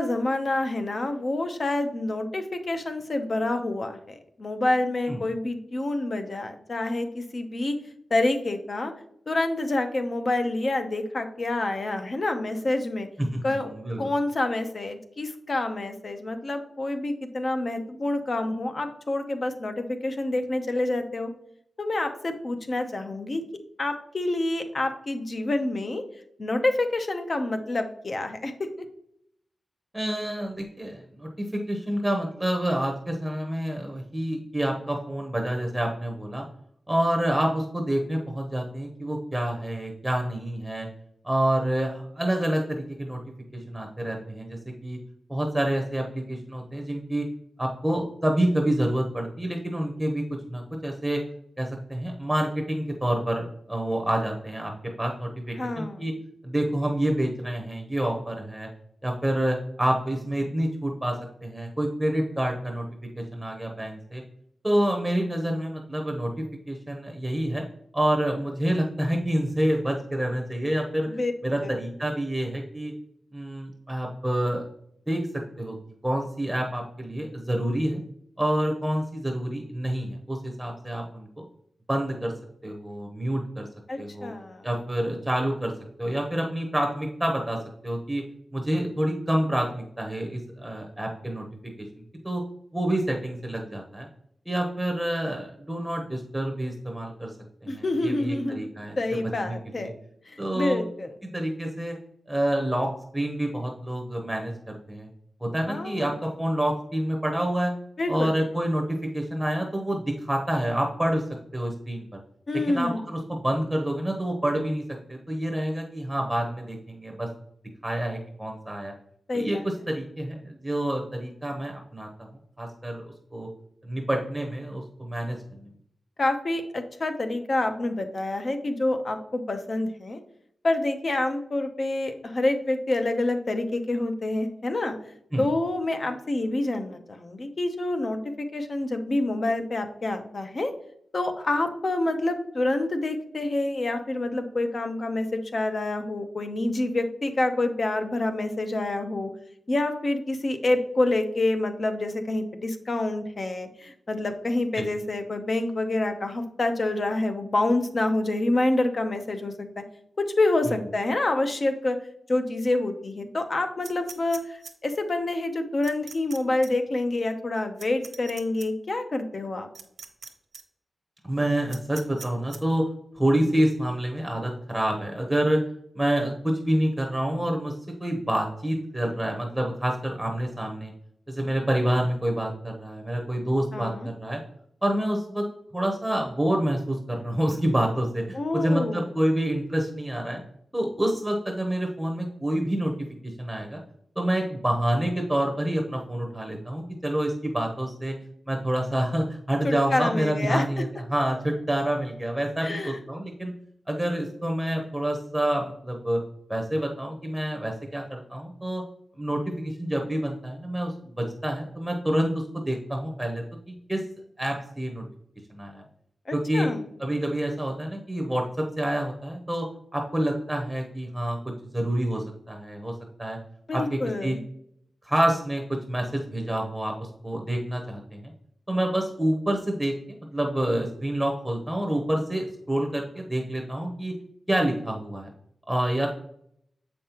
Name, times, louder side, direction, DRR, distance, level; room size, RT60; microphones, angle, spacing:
voice 1, 0.0-7.8 8.1-8.9 9.3-13.1 13.4-13.7 14.0-21.3 21.8-23.4 23.8-26.0 26.4-28.7 55.6-56.0 71.1-71.3 71.6-71.7 83.9-84.6 97.7-98.7 99.0-99.9 100.3-101.1 105.7-106.1 108.0-108.3 112.5-113.1 119.3-119.7 126.2-130.2 130.6-135.0 135.4-140.7 141.1-149.3 149.7-159.8 160.2-162.0 162.3-169.7 183.7-184.1 188.3-189.0 199.6-200.8 202.6-203.0 216.3-216.8 223.7-224.4, left 2 dB, 45° left, 7 dB, 0.8 m, -27 dB
voice 2, 13.2-14.1 29.9-36.5 36.9-40.9 41.2-43.2 43.5-45.0 45.3-47.2 47.6-51.2 51.6-54.7 55.0-56.1 56.4-58.7 59.0-62.9 63.2-64.2 64.6-66.3 66.7-67.6 67.9-71.1 71.4-72.9 73.3-74.7 75.1-75.7 76.0-78.0 78.4-81.4 81.9-82.3 82.6-83.7 84.0-84.3 84.6-85.7 86.0-87.6 87.8-88.2 88.5-91.4 91.9-92.4 92.7-94.1 94.5-97.3 97.7-99.2 99.5-99.9 100.4-100.9 101.2-102.0 102.3-105.1 105.4-107.7 108.1-111.2 111.5-112.1 112.7-114.8 115.1-117.3 117.8-118.9 119.3-122.3 122.6-123.0 123.3-123.5 123.8-125.7 135.3-135.4 154.8-154.9 160.7-160.8 171.2-172.9 173.2-175.6 176.0-177.7 178.0-180.9 181.3-184.4 184.8-185.4 185.7-190.4 190.7-193.8 194.2-198.1 198.5-203.5 203.9-206.2 206.5-208.8 209.2-214.0 214.4-215.0 215.5-215.8 216.3-216.7 217.0-219.7 219.9-221.4 221.7-222.9 223.2-223.4 223.7-224.3 225.0-226.9 227.2-228.3 228.7-229.9 230.3-234.1 234.5-235.3 235.7-236.1, right 1 dB, 5° right, 2 dB, 0.8 m, -27 dB
sound 1, 163.8-164.7 165.8-166.4 166.6-166.7 167.8-168.7 169.7-170.3 170.5-170.6 171.7-172.6, right 5 dB, 75° right, 0.9 m, -41 dB
7.5 x 5.3 x 2.9 m, 0.70 s
wide cardioid pair, 120°, 0 cm